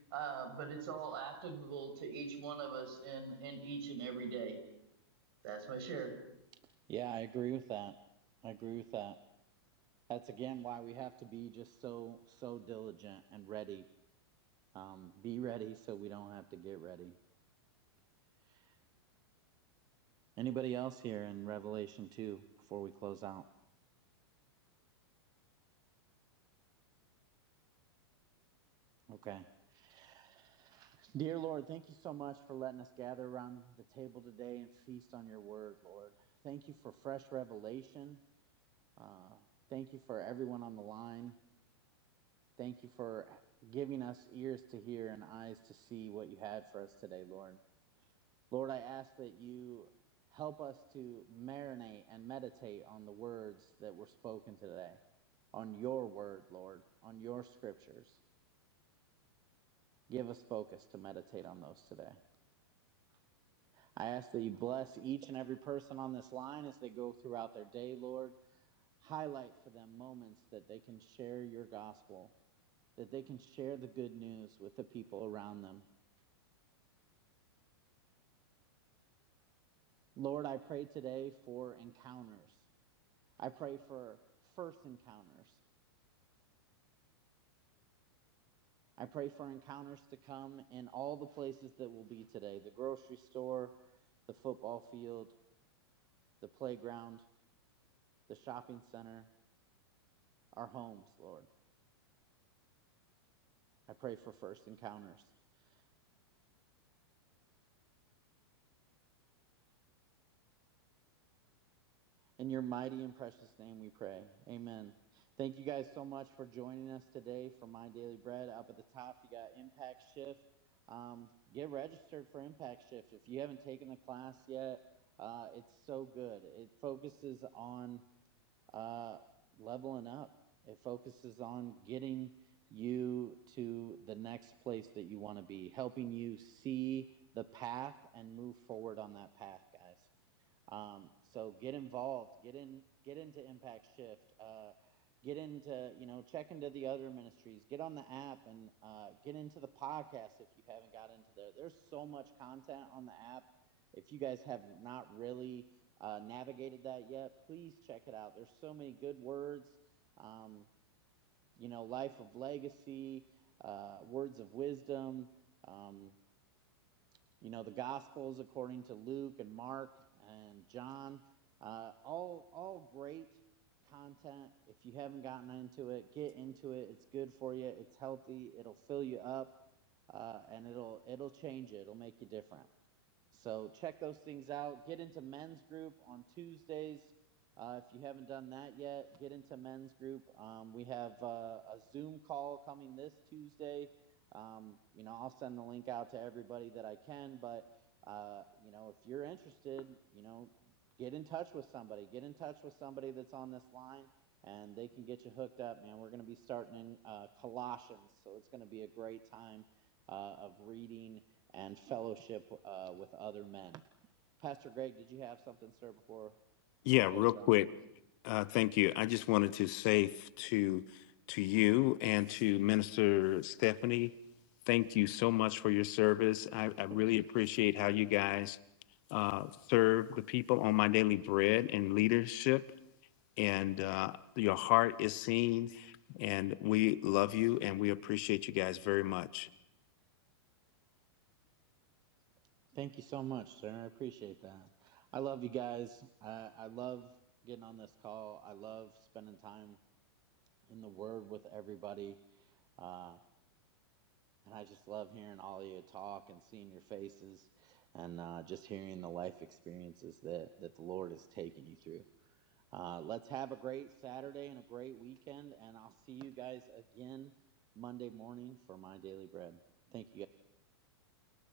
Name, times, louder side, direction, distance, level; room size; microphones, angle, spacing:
voice 1, 0.1-4.6 5.4-6.1, right 6 dB, 60° right, 7.3 m, -42 dB
voice 2, 6.9-7.9 8.4-9.2 10.1-13.9 14.7-17.2 18.4-18.8 20.4-23.4 29.1-36.1 36.4-38.2 39.0-41.3 42.6-47.6 48.5-49.9 50.3-55.0 55.5-58.2 60.1-62.2 63.7-68.7 69.0-72.3 73.0-75.8 80.2-82.6 83.4-84.2 84.4-85.6 89.0-94.0 94.3-95.3 96.4-97.3 98.3-99.3 100.5-101.5 103.9-105.2 105.6-105.8 112.4-120.4 120.9-124.8 125.2-128.0 128.7-129.2 129.6-130.3 130.6-137.1 137.3-140.1 140.7-144.9 145.2-150.4 150.6-153.4 153.9-155.6 156.0-159.8 160.2-160.7 161.6-165.3 165.6-166.1 167.4-171.2 171.6-173.3 173.8-174.5 174.8-179.5 180.1-182.7 183.3-187.1 187.6-193.9 194.3-197.6 198.0-200.5 201.0-204.1 204.4-211.2 211.5-213.8 214.4-216.3 216.9-217.5 226.9-227.0 242.7-247.2 247.4-249.8 250.7-253.2 254.4-267.3 267.8-269.6 269.9-270.3, right 12 dB, 30° right, 1.0 m, -45 dB
voice 3, 216.8-217.7 218.2-220.8 221.3-224.1 224.7-228.6 229.1-232.6 233.4-235.9 236.2-239.5, left 19 dB, 45° left, 0.9 m, -31 dB
29.5 x 29.0 x 6.1 m
hypercardioid pair, 135°, 14 cm